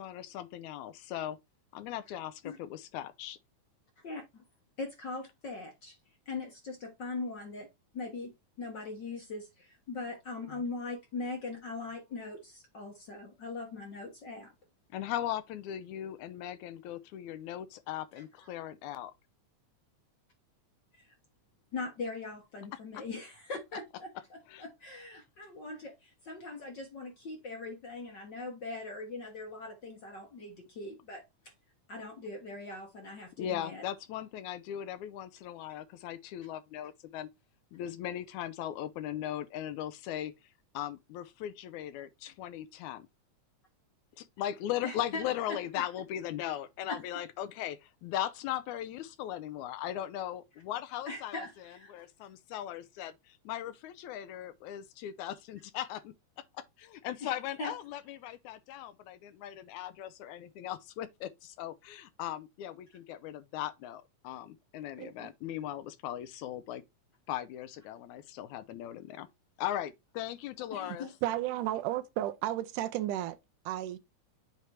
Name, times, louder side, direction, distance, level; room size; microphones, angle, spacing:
voice 1, 0.0-1.4 1.7-3.4 14.9-19.1 24.5-24.6 33.4-37.3 37.7-40.3 40.7-43.1 44.2-56.1 56.8-66.8 67.3-69.3 69.6-71.1, left 11 dB, 80° left, 1.9 m, -38 dB
voice 2, 4.0-4.4 4.8-6.0 6.3-7.7 7.9-14.5 18.1-18.5 20.9-21.1 21.7-31.2 31.9-33.8 44.8-45.6 46.9-47.0 51.0-52.1 57.2-57.8 70.7-71.1, left 3 dB, 55° left, 1.3 m, -41 dB
voice 3, 65.0-65.3 71.2-73.4 73.7-74.0, right 13 dB, 85° right, 2.2 m, -33 dB
8.2 x 2.9 x 4.6 m
omnidirectional pair, 3.5 m